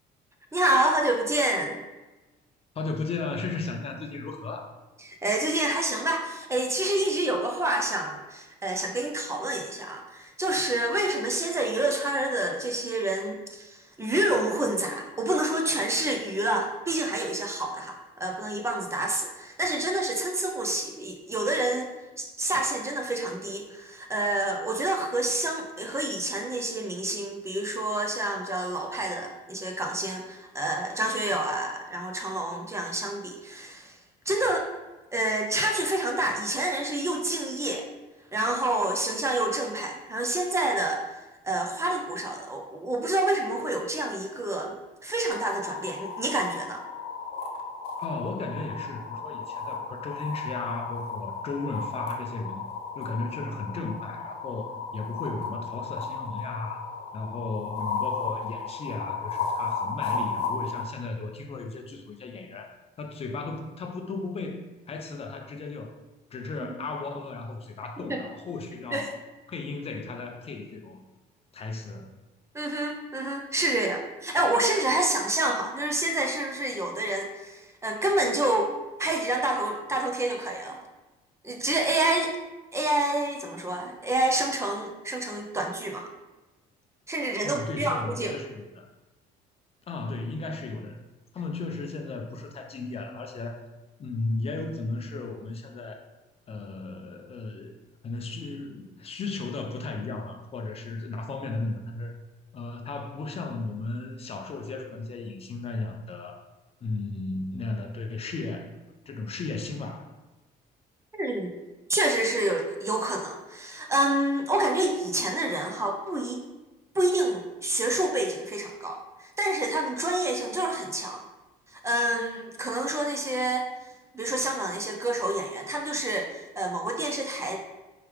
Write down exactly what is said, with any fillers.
你好，好久不见。好久不见啊，甚是想念，最近如何？呃，最近还行吧？哎，其实一直有个话想，呃，想跟你讨论一下啊，就是为什么现在娱乐圈儿的这些人鱼龙混杂？我不能说全是鱼了，毕竟还有一些好的哈，呃，不能一棒子打死。但是真的是参差不齐，有的人下限真的非常低。呃，我觉得和相和以前的那些明星，比如说像比较老派的那些港星，呃，张学友啊，然后成龙这样相比。真的，呃，差距非常大。以前的人是又敬业，然后形象又正派，然后现在的，呃，花里胡哨的。我我不知道为什么会有这样一个非常大的转变，你你感觉呢？啊，我感觉也是，比如说以前的，比如说周星驰呀，包括周润发这些人，就感觉确实很正派，然后也不会有什么桃色新闻呀，然后嗯，包括演戏啊，就是他很卖力，不会像现在我听说有些剧组一些演员，他嘴巴都不他不都不背台词的，他直接就只是啊喔呃，然后嘴巴动，然后后续让配音再给他的配这种台词。嗯哼，嗯哼，是这样。哎，我甚至还想象哈，就是现在是不是有的人，呃，根本就拍几张大头大头贴就可以了，呃直接 A I A I 怎么说啊？A I 生成生成短剧嘛，甚至人都啊，对，不需要出镜。这种确实是有的。啊，对，应该是有的。他们确实现在不是太敬业了，而且，嗯，也有可能是我们现在，呃呃，可能需需求的不太一样了，或者是哪方面的那个，但是，呃，它不像我们小时候接触的那些影星那样的，嗯，那样的对对事业这种事业心吧。嗯，确实是有有可能。嗯，我感觉以前的人哈，不一不一定学术背景非常高，但是他们专业性就是很强。嗯，可能说那些，比如说香港那些歌手演员，他们就是呃某个电视台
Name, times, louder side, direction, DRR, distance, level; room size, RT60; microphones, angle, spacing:
voice 1, 0.5-1.8 5.0-21.9 22.2-34.0 34.3-34.7 35.1-37.9 38.3-41.1 41.4-46.8 66.6-66.7 68.1-68.2 68.9-69.1 72.5-78.7 79.0-80.8 81.4-82.3 82.7-86.1 87.1-88.4 111.1-111.5 111.9-116.4 116.9-121.2 121.7-123.7 124.1-127.6, right 1 dB, 15° right, 2 dB, 0.6 m, -28 dB
voice 2, 2.7-4.7 48.0-52.6 53.0-65.9 66.3-69.1 69.5-71.0 71.5-72.2 87.4-88.9 89.9-91.0 91.3-93.6 94.0-96.0 96.5-97.7 98.0-102.1 102.5-106.5 106.8-108.8 109.1-110.1, left 3 dB, 35° left, 3 dB, 0.5 m, -35 dB
sound 1, 45.3-60.8, left 5 dB, 70° left, 0.8 m, -34 dB
4.8 x 3.3 x 3.2 m, 1.1 s
cardioid pair, 110°, 17 cm